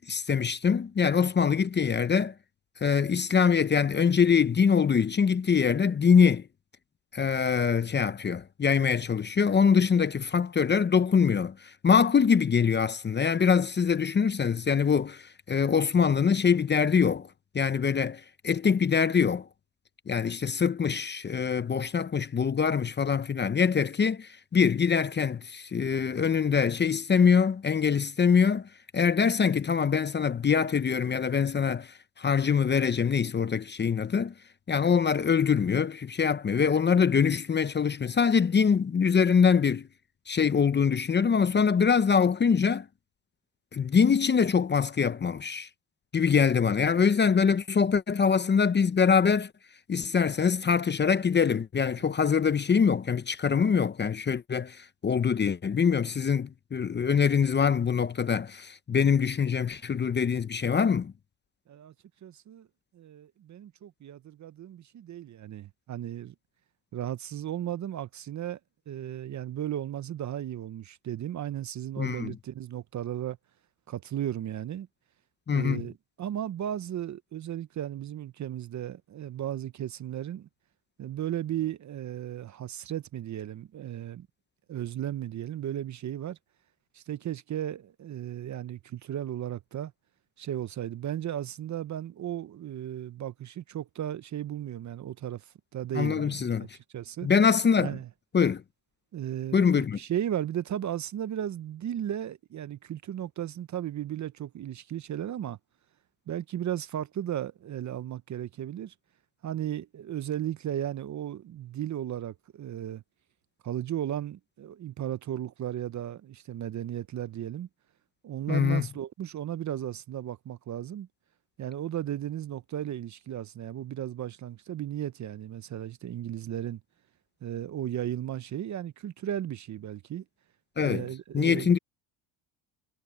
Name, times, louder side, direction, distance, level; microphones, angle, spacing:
voice 1, 0.1-2.3 2.8-6.4 7.1-17.3 17.5-19.5 20.1-34.3 34.7-39.9 40.3-42.9 43.7-45.7 46.1-49.5 49.9-61.1 72.0-72.4 75.5-75.8 95.9-96.7 97.2-97.9 98.3-98.6 99.5-100.0 118.5-118.9 130.8-131.0 131.3-131.8, left 6 dB, 20° left, 0.8 m, -24 dB
voice 2, 62.2-62.7 62.9-66.3 66.9-68.6 68.9-73.4 73.9-74.9 75.5-80.5 81.0-84.3 84.7-86.4 86.9-89.9 90.4-96.7 96.9-97.3 97.8-98.1 99.1-105.6 106.3-108.9 109.4-113.0 113.6-117.7 118.2-121.1 121.6-126.8 127.4-130.2 130.8-131.7, right 11 dB, 35° right, 0.8 m, -35 dB
supercardioid pair, 95°, 49 cm